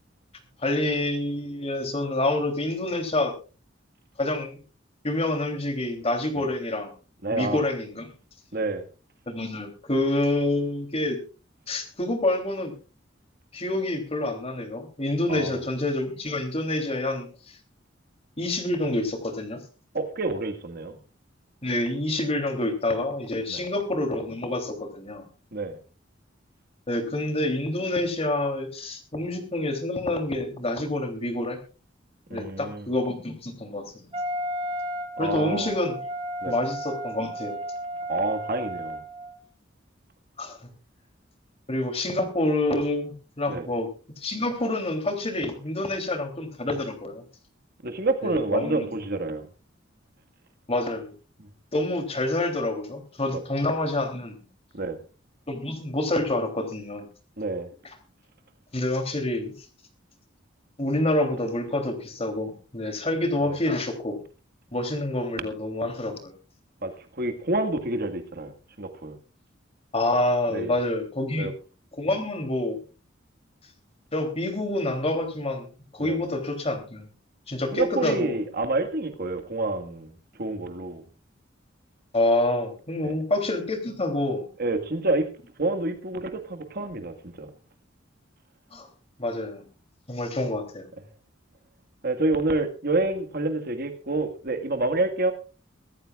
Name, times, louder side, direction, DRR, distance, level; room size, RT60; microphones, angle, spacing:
voice 1, 0.6-3.3 4.2-4.6 5.0-6.9 7.3-8.1 9.3-11.2 11.7-12.7 13.5-17.6 18.4-19.6 21.6-25.3 26.9-31.6 32.3-34.1 35.2-36.0 36.4-37.6 40.4-40.6 41.7-43.9 44.2-47.2 48.2-48.8 50.7-51.1 51.7-54.5 55.5-57.1 58.7-59.5 60.8-64.2 64.7-66.3 69.9-71.5 72.0-72.8 74.1-75.7 75.9-77.1 77.5-78.4 82.1-84.5 88.7-88.9 89.2-89.6 90.1-90.8, left 1 dB, 30° left, 5 dB, 3.3 m, -27 dB
voice 2, 7.2-7.6 8.5-8.8 15.3-15.6 19.9-21.0 23.5-23.6 25.5-25.8 32.3-32.9 35.2-35.7 36.4-36.5 38.1-39.0 43.5-43.7 47.8-49.5 51.4-51.5 53.3-53.4 54.7-55.0 57.4-57.7 63.4-63.6 65.4-65.5 66.8-68.5 68.8-69.2 70.5-70.7 71.4-71.5 76.0-76.2 77.7-80.1 80.4-81.0 83.0-83.2 84.6-85.3 85.6-87.5 92.0-95.3, right 2 dB, 55° right, 7 dB, 1.9 m, -28 dB
Wind instrument woodwind instrument, 34.1-39.4, right 1 dB, 30° right, 2.3 m, -33 dB
23.0 x 14.5 x 2.5 m, 0.33 s
head